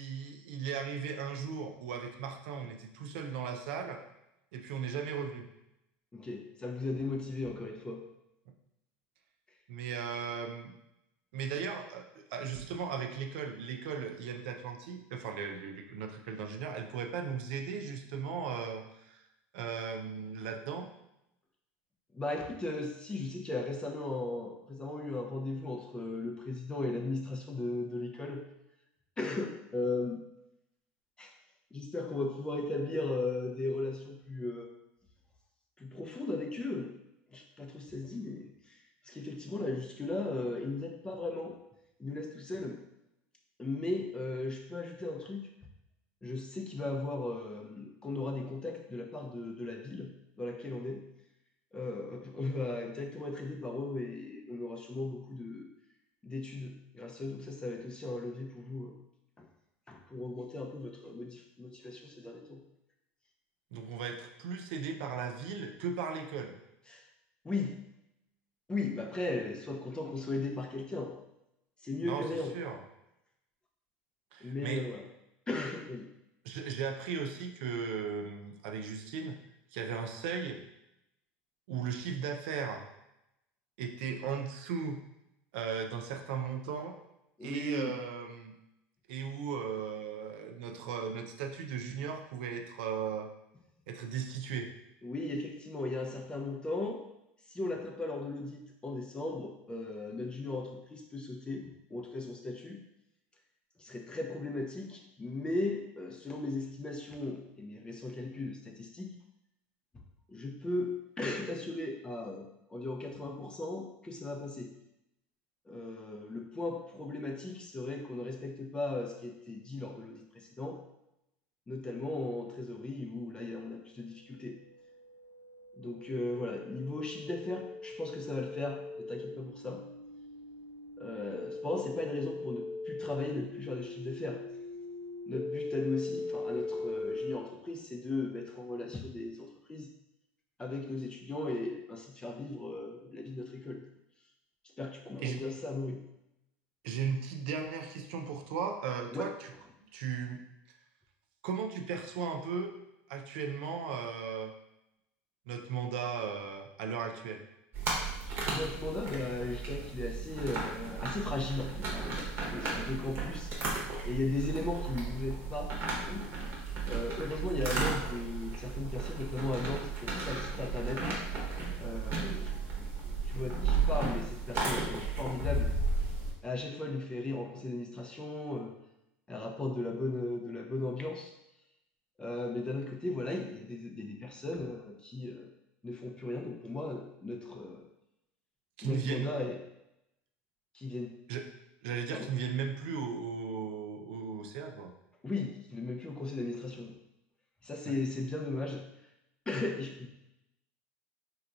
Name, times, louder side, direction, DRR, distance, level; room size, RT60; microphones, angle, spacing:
voice 1, 0.0-4.0 4.5-5.5 9.7-10.7 11.3-19.2 19.5-20.9 63.7-66.6 72.0-72.8 74.3-74.8 76.4-79.4 79.7-80.6 81.7-82.9 83.8-85.0 85.5-87.0 87.4-88.6 89.1-93.3 93.9-94.7 145.2-145.4 146.8-149.5 149.9-150.4 151.4-152.8 153.1-154.5 155.5-157.4 188.8-189.3 191.3-191.4 191.8-194.9 197.9-198.0, right 6 dB, 80° right, 4 dB, 0.4 m, -37 dB
voice 2, 6.1-8.1 22.1-28.5 29.2-30.2 31.2-31.3 31.7-34.7 35.8-37.0 37.3-41.6 42.0-42.8 43.6-45.5 46.2-51.1 51.7-55.7 56.2-59.0 59.4-59.5 59.9-62.6 66.9-67.0 67.4-67.8 68.7-71.2 71.8-72.6 74.4-75.1 75.5-76.1 87.4-88.0 95.0-97.1 97.5-102.8 103.8-109.2 110.3-114.8 115.7-120.8 121.7-124.6 125.8-129.8 131.0-134.4 135.3-139.9 140.6-143.8 144.8-146.0 149.1-149.4 158.5-163.5 164.0-166.3 166.9-171.1 171.8-172.9 173.2-175.7 176.4-178.8 179.3-181.3 182.2-185.5 185.8-187.9 188.8-189.6 190.7-191.2 192.1-192.3 195.2-197.0 197.6-198.9 199.5-200.1, left 2 dB, 15° left, 2 dB, 0.5 m, -37 dB
sound 1, 124.1-137.3, left 3 dB, 70° left, 0.6 m, -41 dB
sound 2, 157.7-176.3, right 3 dB, 40° right, 1.0 m, -34 dB
3.7 x 2.8 x 2.4 m, 0.85 s
supercardioid pair, 115°, 6 cm